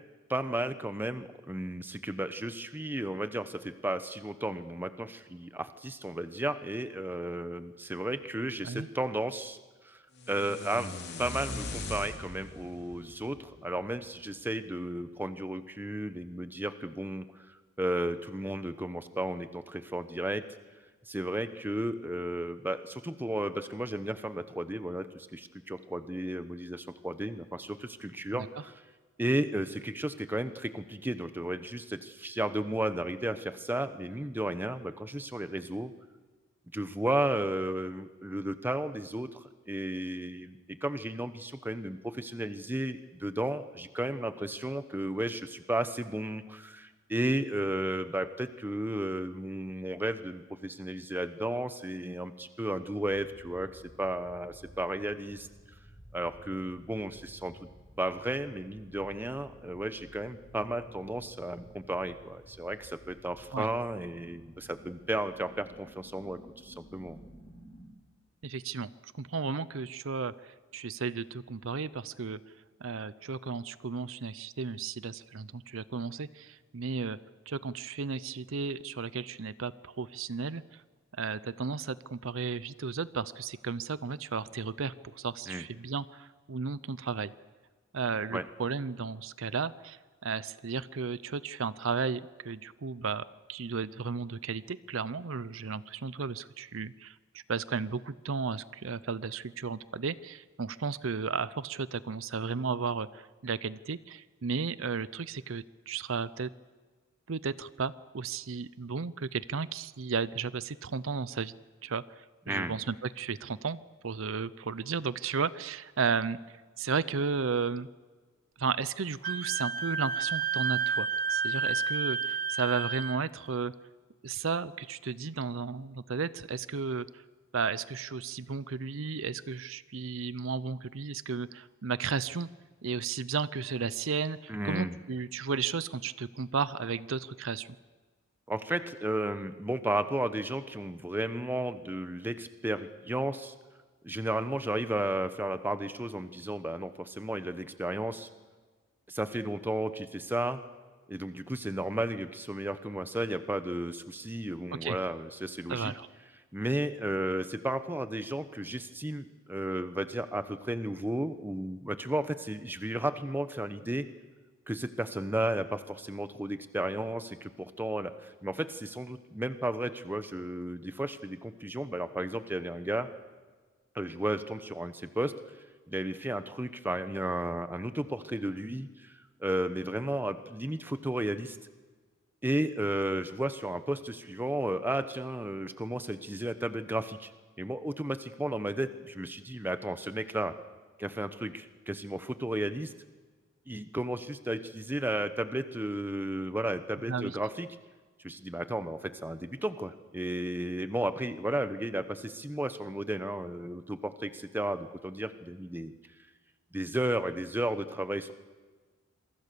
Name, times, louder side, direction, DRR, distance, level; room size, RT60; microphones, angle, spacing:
voice 1, 0.3-9.6 9.8-10.0 10.3-20.4 21.1-28.7 29.2-35.9 36.7-55.5 56.1-57.7 58.0-67.2 85.5-85.6 88.3-88.4 112.5-112.8 134.5-135.0 138.5-143.5 144.0-148.3 149.1-150.6 151.1-155.9 156.5-164.1 164.7-173.1 173.9-175.3 175.9-179.1 179.4-181.6 182.4-187.3 187.6-190.5 191.0-192.9 193.7-197.7 198.2-205.9 206.7-208.3, right 1 dB, 10° right, 11 dB, 1.0 m, -33 dB
sound 1, 10.2-14.3, left 2 dB, 55° left, 3.5 m, -41 dB
sound 2, 52.9-67.9, equal, 30° left, 4.1 m, -54 dB
voice 2, 68.4-72.4 72.8-77.2 77.5-80.6 81.2-87.3 87.9-106.5 107.3-111.5 111.8-116.4 116.8-117.9 118.6-123.7 124.2-127.1 127.5-132.5 132.8-137.7 154.8-155.0 155.7-156.1 197.1-197.4, right 5 dB, 75° right, 17 dB, 0.7 m, -34 dB
Wind instrument woodwind instrument, 119.2-123.2, right 6 dB, 45° right, 0.8 m, -30 dB
27.5 x 23.0 x 6.9 m, 1.4 s
head